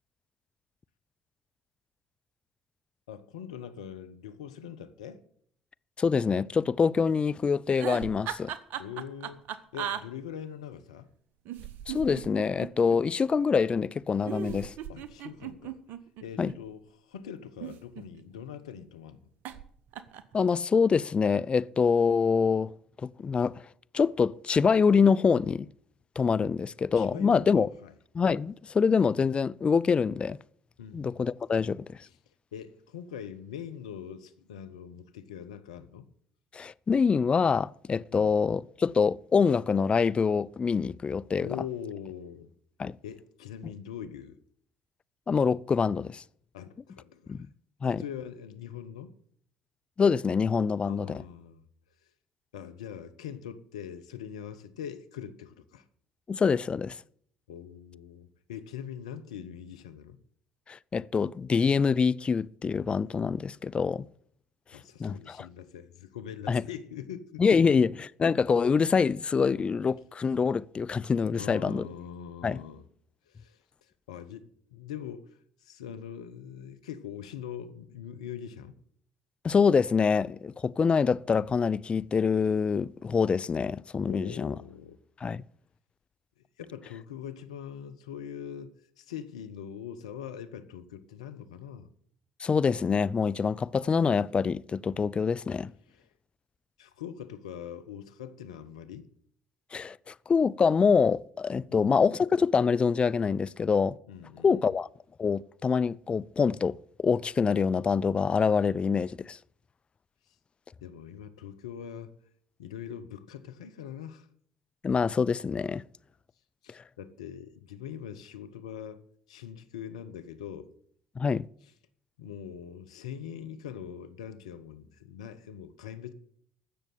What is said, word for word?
あ、今度なんか旅行するんだって。そうですね。ちょっと東京に行く予定があります。えー、え、どれぐらいの長さ？そうですね。えっと、いっしゅうかんぐらいいるんで結構長めです。あ、いっしゅうかんか。えーはい。っと、ホテルとかどこに、どのあたりに泊まるの？あ、まあそうですね。えっと、どな、ちょっと千葉寄りの方に泊まるんですけど、千葉寄り。まあでも、はい。はい。それでも全然動けるんで、うん。どこでも大丈夫です。え、今回メインのス、あの目的は何かあるの？メインは、えっと、ちょっと音楽のライブを見に行く予定があって、おおはい。ー。え、ちなみにどういう？あ、もうロックバンドです。あ、ロックバンドか。え、そはい。れは日本の？そうですね。日本のバンドで。ああ、あ、じゃあ、県取ってそれに合わせて来るってことか。そうです、そうです。おお。え、ちなみになんていうミュージシャンなの？えっと、ディーエムビーキュー っていうバンドなんですけど、あ、さすがに知りなんか、ません。ごめんなさい。はい。いえいえいえ、なんかこう、うるさい、すごいロックンロールっていう感じのうるさいバンドです。あはい。あ、あ、じ、でも、すあの、結構推しのミュージシャン？そうですね。国内だったらかなり聴いてる方ですね。そのおミュージシャンは。お。はい。やっぱ東京が一番そういうステージの多さは、やっぱり東京ってなるのかな。そうですね。もう一番活発なのはやっぱりずっと東京ですね。福岡とか大阪っていうのはあんまり。福岡も、えっと、まあ大阪ちょっとあまり存じ上げないんですけど、うんうん。福岡はこう、たまにこう、ポンと大きくなるようなバンドが現れるイメージです。でも今東京はいろいろ物価高いからな。まあそうですね。だって自分今仕事場新宿なんだけど、はい。もうせんえん以下のランチはもうない、もう壊滅。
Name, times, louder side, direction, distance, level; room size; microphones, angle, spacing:
voice 1, 3.1-5.2 8.8-9.4 9.7-11.1 14.9-15.8 16.2-19.2 26.9-27.9 30.8-31.3 32.5-36.1 38.1-38.3 41.4-42.5 43.0-44.4 46.5-47.4 47.8-49.2 50.8-51.6 52.5-55.8 57.5-60.2 64.7-67.8 71.4-72.9 73.3-75.3 75.6-78.7 84.1-85.0 86.6-91.9 95.9-96.1 96.8-99.1 101.7-101.9 104.1-104.6 110.8-112.1 112.6-114.3 116.6-119.0 119.3-120.7 122.2-126.1, left 9 dB, 85° left, 0.9 m, -42 dB
voice 2, 6.0-8.5 11.9-14.7 16.4-16.5 20.3-22.7 23.0-23.6 23.9-25.7 26.2-27.7 28.1-30.4 30.9-32.0 36.5-41.6 42.8-43.0 45.3-46.2 47.3-47.5 47.8-48.0 50.0-51.2 56.3-57.0 60.7-64.1 65.0-65.5 66.5-66.6 67.4-67.9 68.2-71.9 72.4-72.6 79.4-84.6 85.2-85.4 92.4-95.7 99.7-104.0 104.4-104.9 105.2-109.4 114.8-115.8 116.7-116.8 121.2-121.5, left 5 dB, 30° left, 0.4 m, -25 dB
sound 1, 7.7-10.0 11.4-13.0 14.2-16.6 17.4-18.4 19.4-19.7 19.9-20.3, right 10 dB, 65° right, 1.0 m, -37 dB
15.5 x 6.6 x 8.0 m
hypercardioid pair, 60°, 3 cm